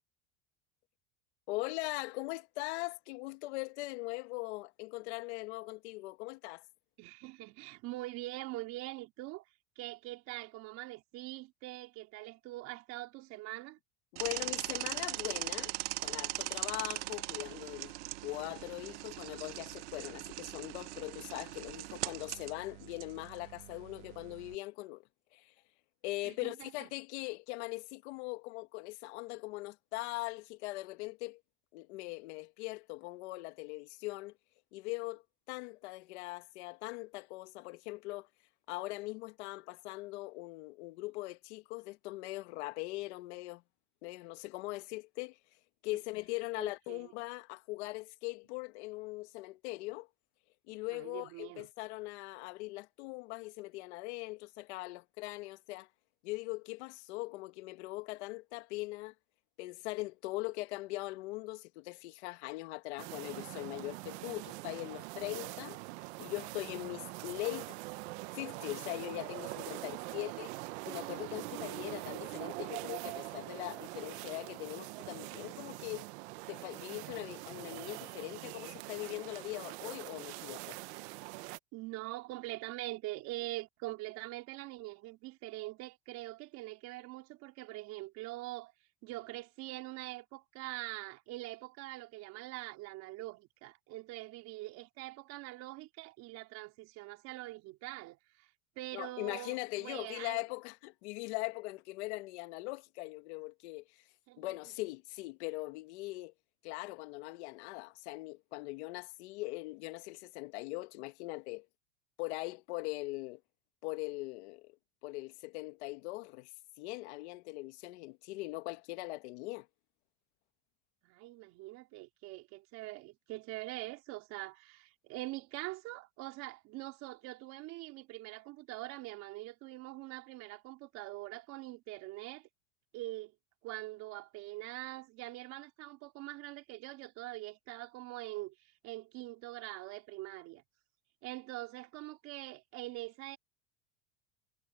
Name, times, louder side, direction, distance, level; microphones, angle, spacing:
voice 1, 1.5-6.6 14.1-15.7 16.0-17.9 18.2-25.0 25.3-25.5 26.0-31.4 31.7-34.3 34.7-35.2 35.5-38.3 38.7-43.6 44.0-45.4 45.8-50.1 50.7-55.9 56.2-59.1 59.6-65.8 66.2-67.8 68.3-70.5 70.9-76.1 76.5-80.8 98.9-104.0 104.4-106.3 106.6-111.6 112.2-113.4 113.8-114.7 115.0-116.5 116.8-119.7, left 22 dB, 70° left, 1.7 m, -41 dB
voice 2, 7.0-9.4 9.8-13.8 21.9-22.1 26.2-26.9 46.6-47.1 50.9-51.7 69.7-70.3 81.7-88.7 89.0-98.5 98.8-100.4 104.3-104.5 121.0-132.5 132.9-133.3 133.6-138.5 138.8-140.6 141.2-143.4, right 19 dB, 50° right, 4.6 m, -44 dB
sound 1, 14.2-24.6, right 19 dB, 85° right, 1.4 m, -40 dB
sound 2, 63.0-81.6, right 22 dB, 70° right, 1.1 m, -43 dB
supercardioid pair, 150°, 35 cm